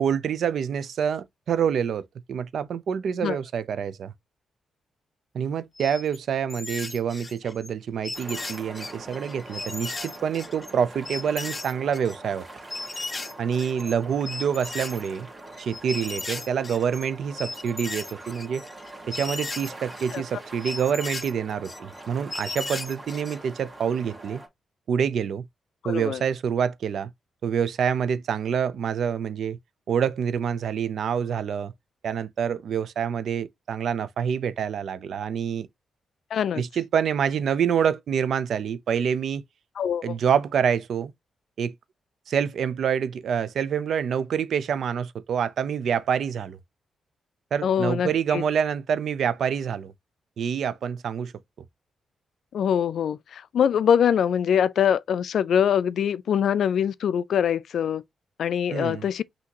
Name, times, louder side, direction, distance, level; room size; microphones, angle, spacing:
voice 1, 0.0-4.1 5.3-12.5 13.4-15.3 15.6-18.6 19.1-24.4 24.9-25.5 25.8-27.1 27.4-29.6 29.9-31.7 32.0-35.7 36.5-39.4 40.0-41.1 41.6-41.7 42.3-46.6 47.5-49.9 50.4-51.3 58.7-59.1, right 7 dB, 70° right, 0.5 m, -26 dB
sound 1, 5.8-6.2 6.5-7.7 8.0-10.8 11.1-12.2 12.7-13.9 14.3-17.1 17.4-20.2 20.6-22.0 22.3-23.4, left 3 dB, 25° left, 0.7 m, -36 dB
River in a city (Rhine Duesseldorf) close recording, 8.1-24.5, right 2 dB, 25° right, 1.7 m, -44 dB
voice 2, 25.8-26.2 36.3-36.6 39.8-40.1 47.6-48.4 52.5-58.0 58.4-59.2, left 8 dB, 70° left, 0.3 m, -23 dB
5.8 x 2.8 x 2.8 m
cardioid pair, 90°, 0 cm